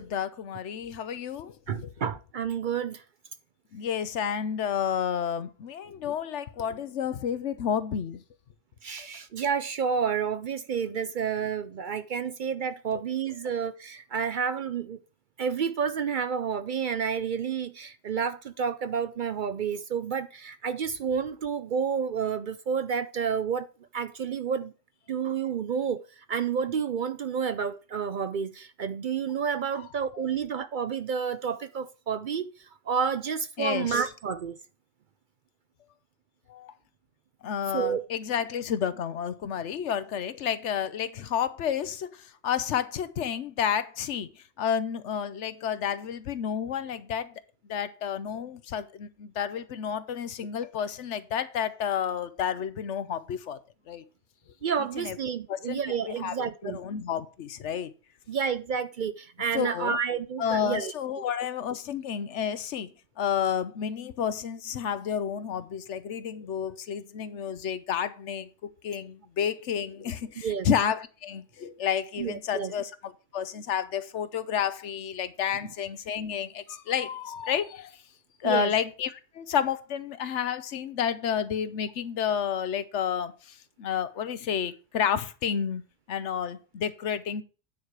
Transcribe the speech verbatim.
Da Kumari, how are you? I'm good. Yes, and uh, may I know like what is your favorite hobby? Yeah, sure. Obviously, this uh, I can say that hobbies. Uh, I have every person have a hobby, and I really love to talk about my hobbies. So, but I just want to go uh, before that. Uh, what actually what do you know, and what do you want to know about uh, hobbies? Uh, do you know about the only the hobby, the topic of hobby, or just for my Yes, hobbies? uh, So. exactly, Sudha Kum- uh, Kumari, you're correct. Like, uh, like hobbies are such a thing that see, uh, n- uh, like uh, there will be no one like that. That uh, no, such, there will be not only a single person like that. That uh, there will be no hobby for them, right? Yeah, Each and every obviously. person Yeah, will yeah, be having their exactly. own hobbies, right? Yeah, exactly. And So, I do, ha- uh, yeah, so what I was thinking is, see, uh, many persons have their own hobbies like reading books, listening music, gardening, cooking, baking, yes, traveling. Like even yes, such yes, uh, some of the persons have their photography, like dancing, singing, ex- like right. Uh, yes, like even some of them have seen that uh, they making the like uh, uh, what do we say crafting and all decorating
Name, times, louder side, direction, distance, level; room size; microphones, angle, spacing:
voice 1, 0.0-1.6 3.7-8.2 9.0-9.1 29.7-29.8 33.6-34.1 36.5-36.7 37.4-44.3 44.6-47.3 47.7-53.6 53.9-54.0 55.0-55.2 55.5-56.4 56.6-57.9 59.5-60.0 60.4-62.9 63.2-68.5 68.8-78.0 78.4-85.8 86.1-87.4, left 8 dB, 80° left, 1.1 m, -30 dB
voice 2, 1.7-3.0 8.8-15.0 15.4-23.7 23.9-24.7 25.1-26.0 26.3-32.5 32.9-34.6 37.7-38.0 54.6-56.8 58.3-60.9 70.4-70.7 72.2-72.7 78.4-78.7, right 7 dB, 55° right, 0.6 m, -30 dB
9.4 x 4.8 x 5.9 m
omnidirectional pair, 1.2 m